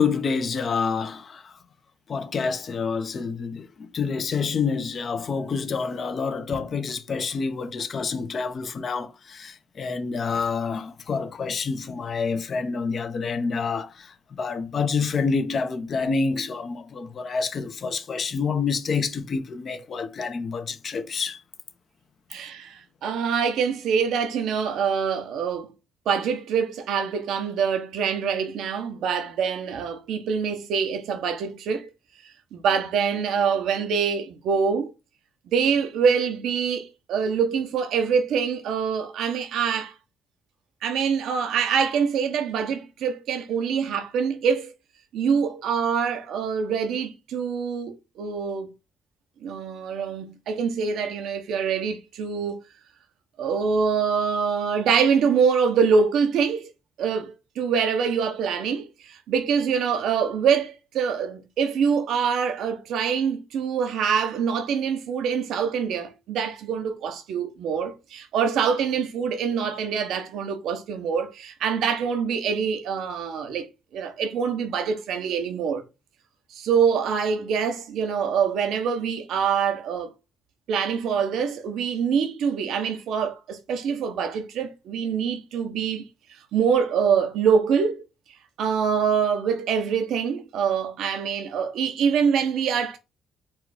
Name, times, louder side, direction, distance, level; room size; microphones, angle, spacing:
voice 1, 0.0-1.6 2.1-21.4, left 5 dB, 50° left, 0.8 m, -28 dB
voice 2, 22.3-25.7 26.1-31.9 32.5-34.9 35.5-39.9 40.8-44.7 45.1-48.7 49.4-52.6 53.4-56.7 57.0-73.7 73.9-75.8 76.5-80.1 80.7-86.0 86.3-88.0 88.6-93.0, right 6 dB, 80° right, 0.9 m, -25 dB
4.5 x 2.5 x 4.8 m
cardioid pair, 90°, 0 cm